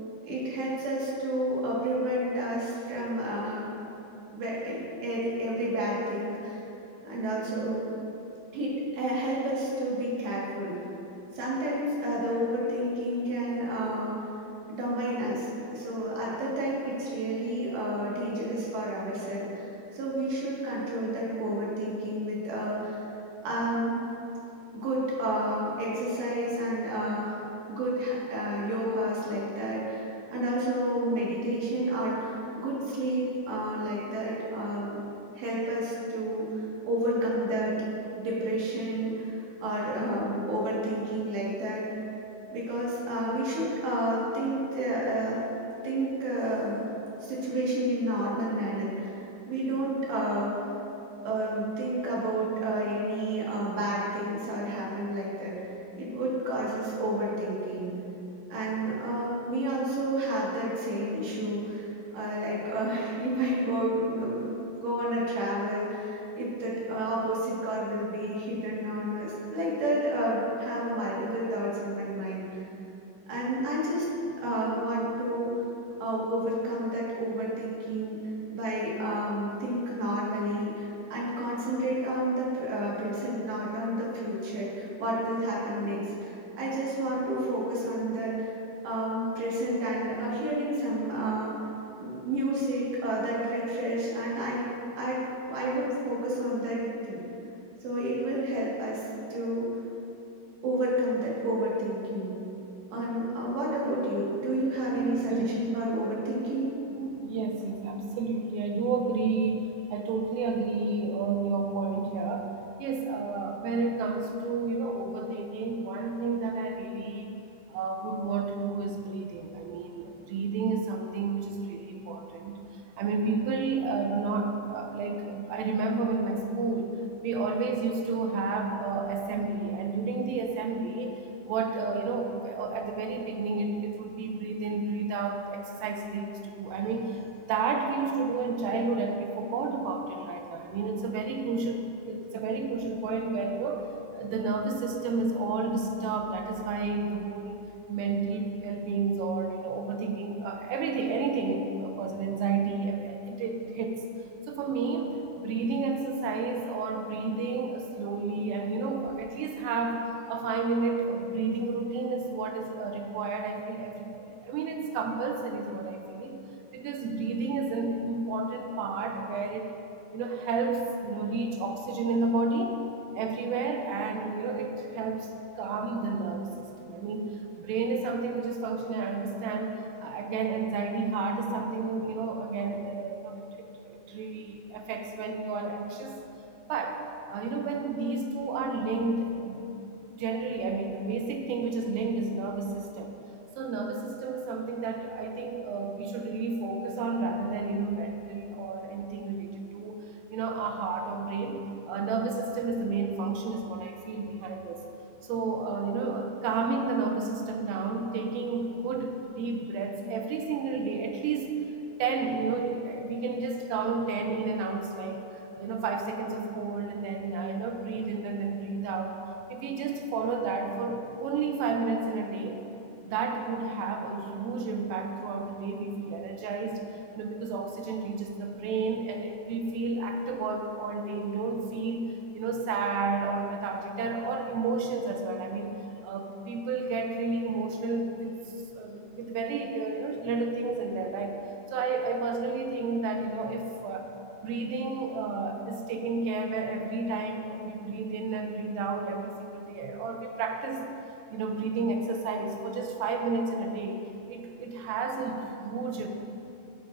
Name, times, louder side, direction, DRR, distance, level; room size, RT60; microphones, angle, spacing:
voice 1, 0.3-3.7 4.3-6.6 7.0-7.9 8.5-10.9 11.3-14.2 14.7-19.6 19.9-23.0 23.4-24.0 24.7-27.4 27.7-35.0 35.4-37.8 38.2-41.9 42.5-45.4 45.8-46.8 47.2-50.5 51.3-55.6 56.0-57.9 58.5-64.4 64.8-72.4 73.3-75.5 76.0-78.2 78.5-88.5 88.8-91.5 92.0-94.7 95.0-95.2 95.5-97.2 97.8-99.0 99.3-99.7 100.6-102.4 102.9-106.7, right 1 dB, 65° right, -5 dB, 3.8 m, -30 dB
voice 2, 104.9-105.6 107.0-112.5 112.8-117.3 117.7-154.0 154.5-155.2 155.4-166.4 166.7-169.7 170.1-172.8 173.1-175.3 175.6-186.2 186.7-187.0 187.3-193.1 193.6-204.8 205.3-211.6 212.0-219.2 219.5-222.6 223.0-226.8 227.1-244.1 244.4-250.9 251.3-254.0 254.3-256.1, right 4 dB, 90° right, 4 dB, 3.4 m, -31 dB
16.0 x 8.7 x 2.7 m, 2.8 s
omnidirectional pair, 5.7 m